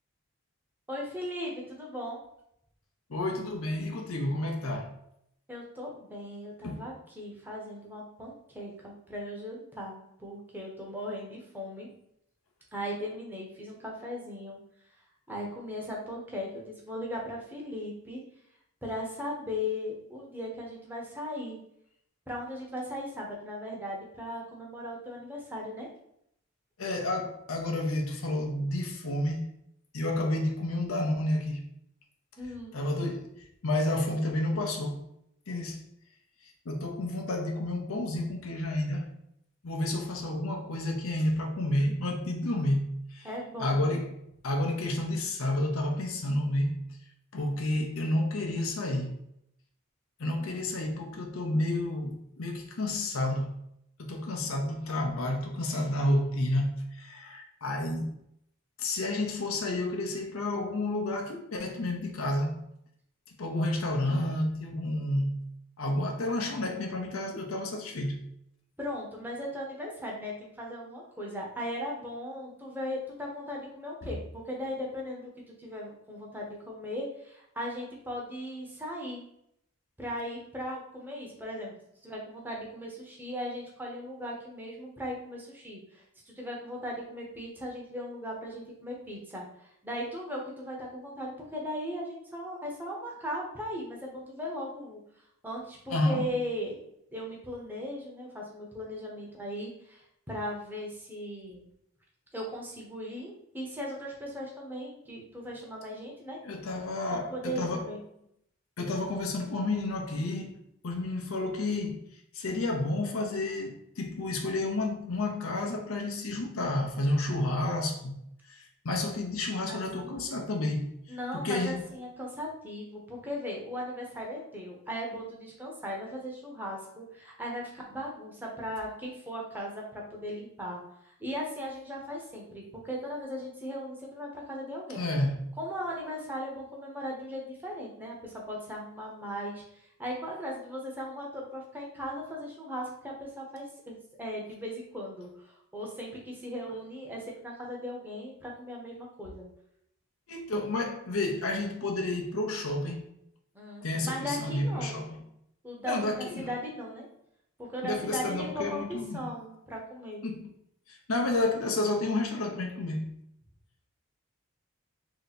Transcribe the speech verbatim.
Oi, Felipe, tudo bom? Oi, tudo bem? E contigo, como é que tá? Eu tô bem. Eu tava aqui fazendo uma panqueca para eu jantar, porque eu tô morrendo de fome. Aí terminei, fiz um cafezinho, aí comi essa panqueca. Eu disse, vou ligar para Felipe para saber o dia que a gente vai sair, para onde a gente vai sair sábado, na verdade, para comemorar o teu aniversário, né? É, a- agora, vê, tu falou de fome e eu acabei de comer um Danone aqui. Hum. Tava doido, mas a fome também não passou. Isso. Eu tô com vontade de comer um pãozinho com queijo ainda. Vou ver se eu faço alguma coisa aqui ainda para comer antes de dormir. É bom. Agora, em- agora, em questão de sábado, eu tava pensando, bem, porque eu não queria sair. Eu não queria sair porque eu tô meio, meio que cansado. Eu tô cansado do trabalho, tô cansado da rotina. Aí, se a gente for sair, eu queria sair para algum lugar aqui perto mesmo de casa. Tipo algum restaurante, algum, algum até lanchonete mesmo, para mim tá, eu tava satisfeito. Pronto, mas é teu aniversário, né? Tem que fazer alguma coisa. Aí era bom tu ver, tu tá com vontade de comer o quê? Porque daí, dependendo do que tu tiver com vontade de comer, a gente pode sair pra ir pra comer isso. Por exemplo, se tu tiver com vontade de comer sushi, a gente escolhe um lugar aqui mesmo pra ir comer sushi. Se tu tiver com vontade de comer pizza, a gente vê um lugar pra gente ir comer pizza. Daí tu vê o que tu vai estar com vontade, porque daí a gente só é só marcar pra ir, mas é bom tu ver logo antes, Aham. porque eu me planejo, né? Eu faço o meu planejamento aí pra ver se eu consigo ir e se as outras pessoas também, que tu vai chamar mais gente, né? Eu Vão tava, eu poder ir tava, também. eu tava conversando com um menino aqui, os meninos falou que seria bom fazer, tipo, escolher uma, uma casa pra gente se juntar, fazer um churrasco. Mas só que de churrasco eu já tô Assim. cansado também. Não, Porque a mas gente, assim é cansativo, porque vê, o aniversário é teu, aí é bom tu descansar, aí vai fazer churrasco, aí vai ficar bagunça para quem for a casa para poder limpar. E assim a gente já faz sempre, porque toda vez a gente se reúne, sempre vai para casa de alguém. é, Como é um aniversário, é bom comemorar de um jeito diferente, né? A pessoa pode se arrumar mais. Aí qual a graça de você se arrumar todo para ficar em casa fazer churrasco que a pessoa faz é, de vez em quando? Ou sempre que se reúne, é sempre na casa de alguém para comer a mesma coisa. então, mas vê, a gente poderia ir pro shopping. Hum, Tem essa Mas opção de daqui ir pro não. shopping. O Não, daqui da daqui não. cidade não, né? Porque o da Daqui da cidade cidade não, tem porque é pouca muito. opção para comer. Na verdade, aqui da cidade só tem um restaurante pra gente comer.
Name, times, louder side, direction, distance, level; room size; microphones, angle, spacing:
voice 1, 0.9-2.2 5.5-11.9 12.7-14.6 15.3-18.2 18.8-21.6 22.3-25.9 32.4-32.8 43.2-43.8 50.4-50.6 68.8-75.3 75.6-79.2 80.0-81.7 82.0-95.0 95.4-96.8 97.1-101.7 102.3-106.4 107.1-108.0 119.7-120.3 121.1-135.0 135.6-149.5 153.5-155.1 155.6-157.1 157.6-160.2, equal, 10° right, 0.8 m, -38 dB
voice 2, 3.1-4.9 6.6-6.8 26.8-29.5 29.9-31.7 32.7-33.3 33.6-35.1 35.5-35.8 36.6-39.1 39.6-43.3 43.6-44.1 44.4-46.8 47.3-49.1 50.2-53.5 54.0-58.1 58.8-62.7 63.4-65.4 65.8-68.2 95.9-96.3 106.4-107.9 108.8-110.6 110.8-112.0 112.3-118.2 118.5-121.8 134.9-135.4 150.3-153.1 153.8-155.2 155.9-156.5 157.8-159.2 160.2-160.5 160.9-163.1, left 1 dB, 85° left, 0.7 m, -30 dB
3.3 x 2.9 x 4.0 m
head